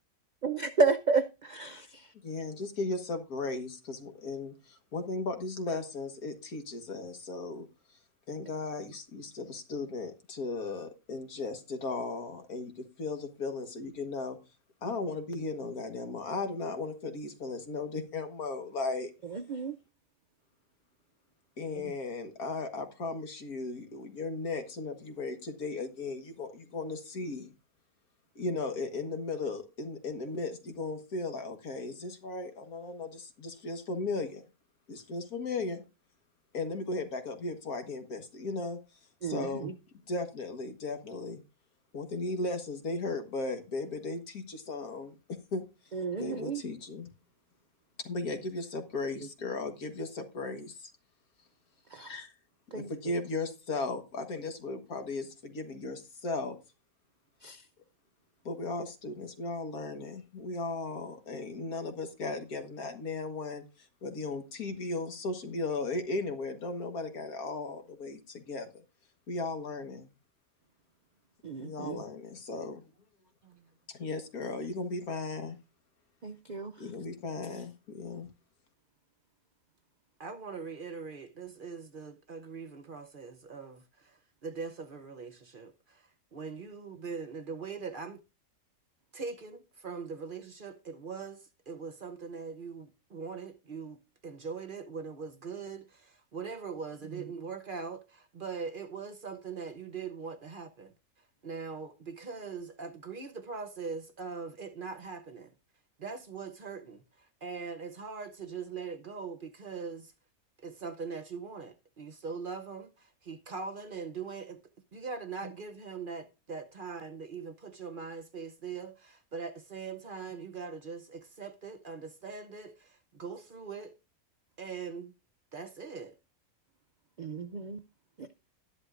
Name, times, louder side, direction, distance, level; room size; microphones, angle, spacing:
voice 1, 0.8-1.9 19.3-19.7 39.2-39.7 45.9-46.6 51.9-52.1 52.7-52.9 57.4-57.6 71.4-72.0 76.2-76.7 127.2-127.8, right 4 dB, 70° right, 0.4 m, -31 dB
voice 2, 2.2-8.0 8.3-14.4 14.8-19.1 21.6-27.5 28.4-34.4 34.9-35.8 36.5-38.8 39.2-39.7 40.1-41.4 41.9-45.7 46.1-47.1 48.0-50.9 52.1-52.3 52.7-56.6 58.5-68.8 69.3-70.1 71.6-72.8 73.9-75.6 76.8-78.3, left 3 dB, 85° left, 2.0 m, -36 dB
voice 3, 80.2-86.0 86.3-88.2 89.1-100.9 101.4-105.5 106.0-110.1 110.6-114.6 114.9-123.9 124.6-125.1 125.5-126.2, right 5 dB, 45° right, 0.8 m, -41 dB
12.5 x 11.0 x 2.5 m
omnidirectional pair, 1.5 m